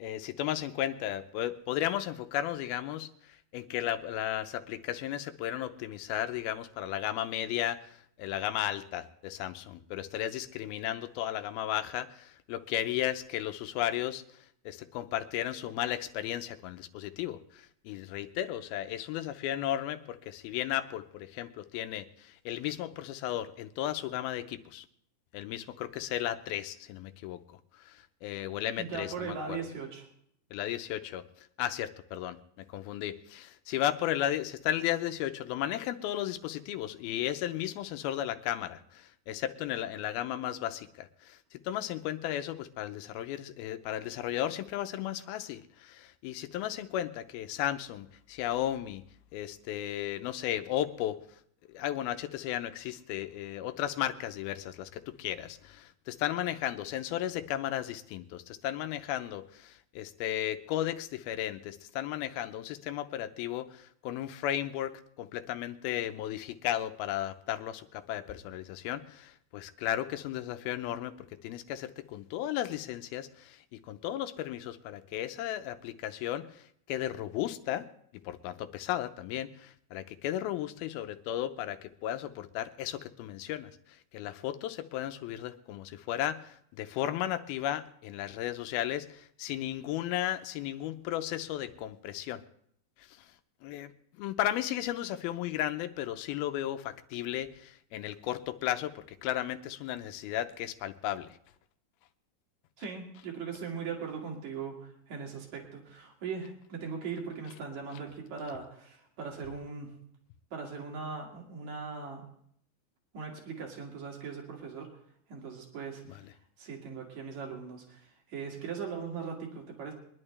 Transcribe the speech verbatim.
eh, si tomas en cuenta, podríamos enfocarnos, digamos, en que la, las aplicaciones se pudieran optimizar, digamos, para la gama media, eh, la gama alta de Samsung, pero estarías discriminando toda la gama baja, lo que haría es que los usuarios este, compartieran su mala experiencia con el dispositivo. Y reitero, o sea, es un desafío enorme porque si bien Apple, por ejemplo, tiene el mismo procesador en toda su gama de equipos, el mismo, creo que es el A tres, si no me equivoco, eh, o el M tres, no me acuerdo. El A dieciocho. El A dieciocho. Ah, cierto, perdón, me confundí. Si va por el A dieciocho, si está en el A dieciocho, lo manejan todos los dispositivos y es el mismo sensor de la cámara, excepto en, el, en la gama más básica. Si tomas en cuenta eso, pues para el, desarrollador, eh, para el desarrollador siempre va a ser más fácil. Y si tomas en cuenta que Samsung, Xiaomi, este, no sé, Oppo, ay, bueno, H T C ya no existe, eh, otras marcas diversas, las que tú quieras, te están manejando sensores de cámaras distintos, te están manejando este, códecs diferentes, te están manejando un sistema operativo con un framework completamente modificado para adaptarlo a su capa de personalización, pues claro que es un desafío enorme porque tienes que hacerte con todas las licencias y con todos los permisos para que esa aplicación quede robusta y por tanto pesada también, para que quede robusta y sobre todo para que pueda soportar eso que tú mencionas, que las fotos se puedan subir de, como si fuera de forma nativa en las redes sociales sin, ninguna, sin ningún proceso de compresión. Eh, para mí sigue siendo un desafío muy grande, pero sí lo veo factible en el corto plazo porque claramente es una necesidad que es palpable. Sí, yo creo que estoy muy de acuerdo contigo en ese aspecto. Oye, me tengo que ir porque me están llamando aquí para, para hacer, un, para hacer una, una, una explicación. Tú sabes que yo soy profesor, entonces pues vale. Sí, tengo aquí a mis alumnos. Eh, si quieres hablamos más ratico, ¿te parece?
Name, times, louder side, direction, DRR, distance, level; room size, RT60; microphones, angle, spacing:
voice 1, 0.0-14.2 14.7-24.9 25.3-29.7 30.5-31.2 31.6-49.0 49.3-51.2 51.7-71.1 71.4-73.6 73.9-77.9 78.3-83.7 84.1-92.4 93.6-101.4, left 12 dB, 90° left, 9 dB, 2.6 m, -35 dB
voice 2, 28.8-30.1 102.8-110.0 110.5-112.3 113.1-115.0 115.3-116.2 116.6-119.9, right 5 dB, 50° right, 0 dB, 3.5 m, -39 dB
24.0 x 11.0 x 3.3 m, 0.67 s
omnidirectional pair, 4.3 m